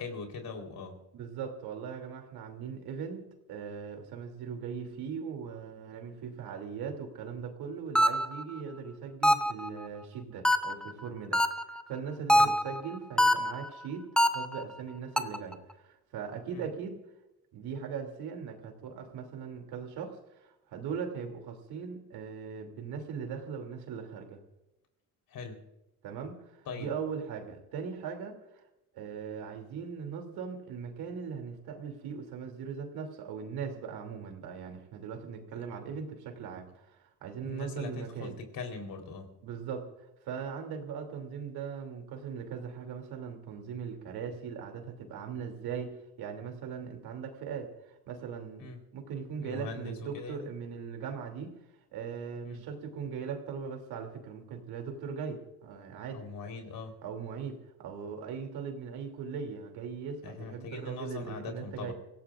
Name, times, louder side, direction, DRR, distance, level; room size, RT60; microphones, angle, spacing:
voice 1, 0.0-1.0 12.3-12.5 16.5-16.7 25.3-25.6 26.7-26.9 35.5-35.6 37.4-39.3 48.6-48.8 49.4-50.5 52.4-52.6 56.1-57.0 60.2-61.9, left 4 dB, 65° left, 4 dB, 4.0 m, -41 dB
voice 2, 1.1-11.4 11.9-17.0 17.5-24.4 26.0-28.6 28.9-38.3 39.4-39.9 40.2-48.7 48.9-51.5 51.9-56.2 57.0-61.9, right 6 dB, 80° right, 4 dB, 2.9 m, -39 dB
sound 1, 7.9-8.4 9.2-9.7 10.4-10.9 11.3-11.8 12.3-12.8 13.2-13.7 14.2-14.6 15.2-15.5, equal, ahead, 0.9 m, -24 dB
26.0 x 17.0 x 2.5 m, 0.93 s
cardioid pair, 100°, 37 cm